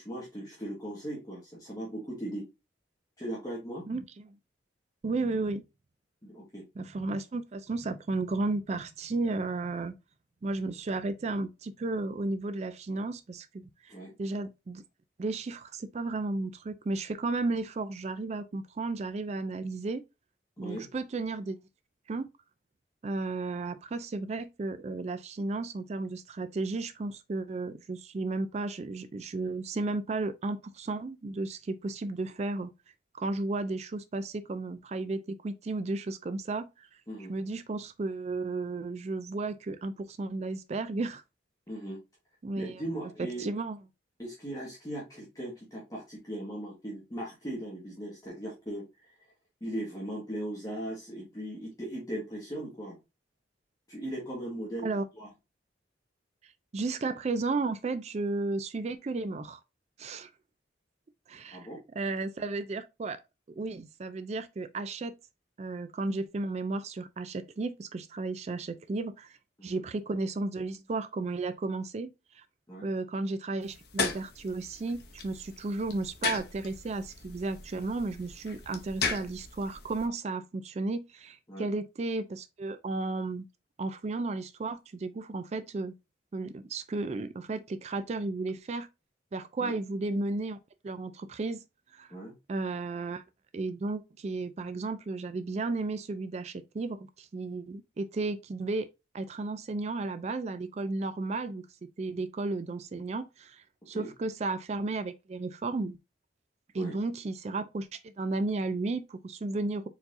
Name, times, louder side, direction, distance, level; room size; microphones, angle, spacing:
voice 1, 0.0-2.4 3.2-3.8 6.2-6.6 13.9-14.1 20.6-20.9 37.1-37.3 41.7-42.0 42.6-43.5 44.2-48.8 49.6-53.0 53.9-54.9 55.2-55.3 61.5-61.8 69.6-69.8 72.7-72.9 81.5-81.7 89.6-89.8 92.1-92.3 103.9-104.1 106.8-106.9, right 1 dB, 20° left, 1.5 m, -38 dB
voice 2, 3.9-4.3 5.0-5.6 6.8-9.9 10.4-13.9 14.2-14.8 15.2-20.0 20.6-21.6 22.1-22.3 23.0-32.7 33.1-36.9 37.3-41.2 42.4-42.8 43.2-43.8 54.8-55.0 56.7-59.6 60.0-60.3 61.3-61.6 62.0-63.2 63.6-65.1 65.6-69.4 69.6-72.1 72.3-72.4 72.8-83.4 83.8-85.9 86.3-88.9 89.3-90.6 90.8-91.6 91.9-92.1 92.5-93.2 93.5-98.9 99.1-101.7 102.0-106.0 106.7-109.9, right 3 dB, 35° right, 0.3 m, -33 dB
sound 1, 73.6-80.1, left 4 dB, 60° left, 1.0 m, -37 dB
4.6 x 4.1 x 2.6 m
head